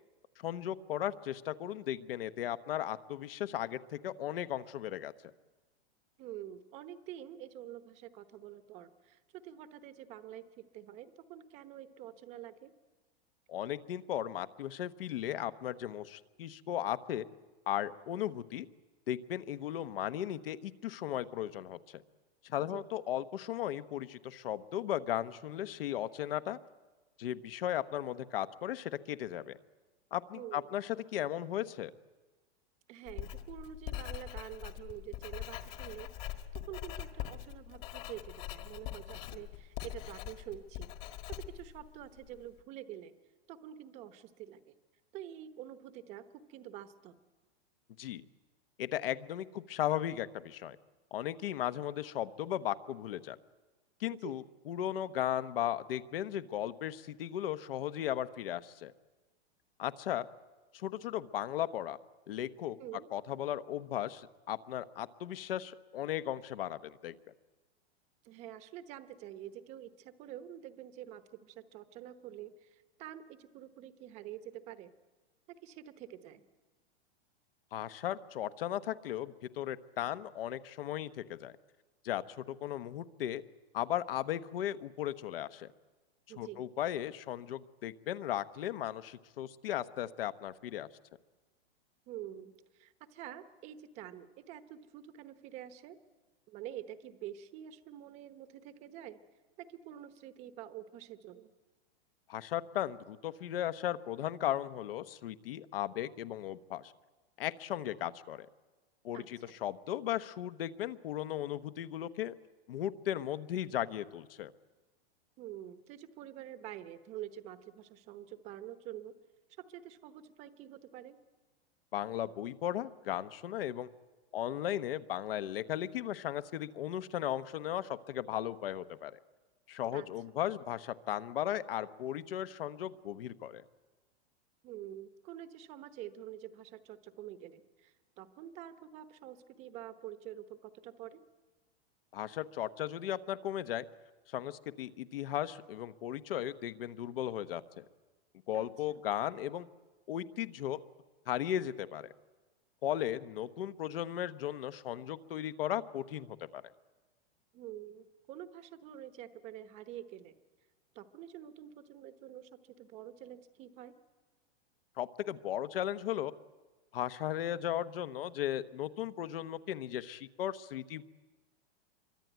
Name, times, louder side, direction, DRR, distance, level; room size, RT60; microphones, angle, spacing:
voice 1, 0.4-5.1 13.5-17.2 17.7-18.7 19.1-22.0 22.4-26.6 27.2-29.6 30.1-31.9 48.0-48.2 48.8-50.8 51.1-53.4 54.0-58.9 59.8-60.3 60.7-62.0 62.3-62.8 63.1-67.2 77.7-81.5 82.0-83.4 83.7-85.7 86.4-90.9 102.3-106.9 107.4-108.5 109.0-112.3 112.7-114.5 121.9-123.9 124.3-129.1 129.7-133.6 142.1-143.8 144.3-147.8 148.5-149.7 150.1-150.8 151.3-152.1 152.8-156.6 165.0-166.3 166.9-171.1, left 12 dB, 60° left, 13 dB, 1.1 m, -36 dB
voice 2, 6.2-12.7 22.6-22.8 30.3-30.7 32.9-40.9 41.3-43.1 43.5-44.7 45.1-47.2 54.2-54.3 62.8-63.1 68.2-74.9 75.5-76.4 86.3-86.6 92.1-96.0 96.5-99.2 99.6-101.5 109.1-109.5 115.4-119.1 119.6-121.2 129.9-130.1 134.6-141.2 148.5-148.7 157.5-160.3 160.9-163.9, right 11 dB, 20° right, 11 dB, 1.0 m, -47 dB
Writing, 33.1-42.5, left 13 dB, 30° left, 1.6 m, -43 dB
26.0 x 24.0 x 9.2 m, 1.2 s
supercardioid pair, 170°, 32 cm